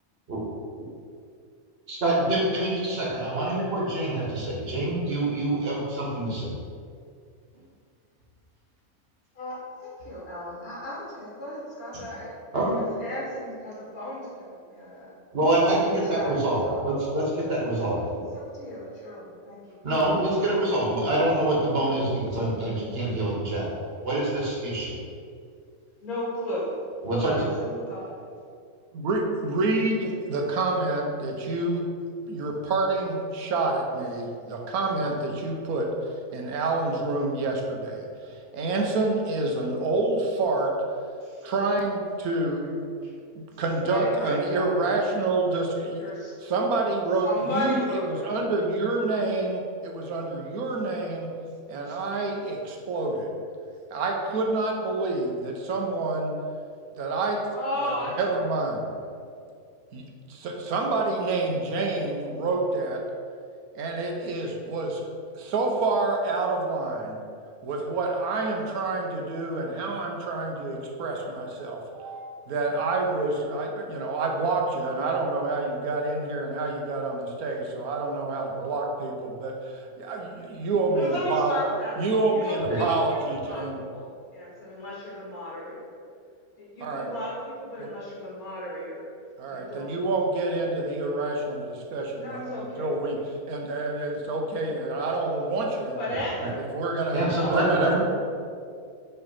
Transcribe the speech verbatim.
So, give me give me just a second, I wanna hear what Jane had to say. Jane, you you have something to say. Uh, thank you, Alan. I, I was just going to start by Okay. just asking for the phone to get better. Well, I I can get that resolved. Let's let's get that resolved. It's up to you. Sure. Thank you. No, let's get it resolved. I don't know what the bone is because I I can't deal with the chat. What is this issue? No clue. What's our What's in the comments? Re- read the comment that you, your parting shot at me, the comment that you put in Alan's room yesterday. Anson is an old fart trying to conduct an irrational dis- Somebody wrote you, it was under your name, it was under your name, and I exploded. I could not believe that someone that I, oh, never mind, somebody named Jane wrote that, and it is was so far out of line with what I am trying to do and how I'm trying to express myself that I was, I, you know, I blocked you, and I don't know how you got in here and how you got on the stage, so I don't know how to block people, but you owe me an apology. You owe me an apology, Jane. Unless you're the moderator. You can block people, but unless you're the moderator. All right, then you won't get into the irrational discussion until we, and then it's okay, and I don't want you to. But if we're going to have some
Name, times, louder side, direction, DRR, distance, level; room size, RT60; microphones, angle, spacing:
voice 1, 1.9-6.6 11.9-12.0 12.5-12.8 15.3-18.2 19.8-23.7 24.0-24.9 27.0-27.5 71.9-72.2 82.7-82.8 97.1-98.0, right 1 dB, 45° right, -4 dB, 1.5 m, -26 dB
voice 2, 9.4-15.1 15.8-16.3 16.6-16.8 17.7-18.0 18.3-19.8 26.0-26.8 27.3-28.2 43.9-45.0 45.8-46.4 47.2-48.4 57.5-58.6 59.1-59.2 78.5-78.7 80.9-81.9 82.3-85.9 86.6-89.0 89.5-89.9 92.2-93.2 95.7-96.6 97.4-97.5, left 1 dB, 80° left, -6 dB, 2.0 m, -35 dB
voice 3, 28.9-31.9 32.3-35.9 36.3-40.8 41.4-42.6 43.3-46.0 46.4-51.3 51.7-53.3 53.9-56.3 56.9-57.4 57.8-58.8 59.9-63.0 63.7-65.0 65.3-67.2 67.6-71.8 72.5-81.6 82.0-83.8 86.8-87.1 87.8-87.9 89.4-93.2 93.5-96.2 96.7-98.0, right 2 dB, 80° right, 1 dB, 1.3 m, -28 dB
5.5 x 3.4 x 5.4 m, 2.3 s
omnidirectional pair, 1.5 m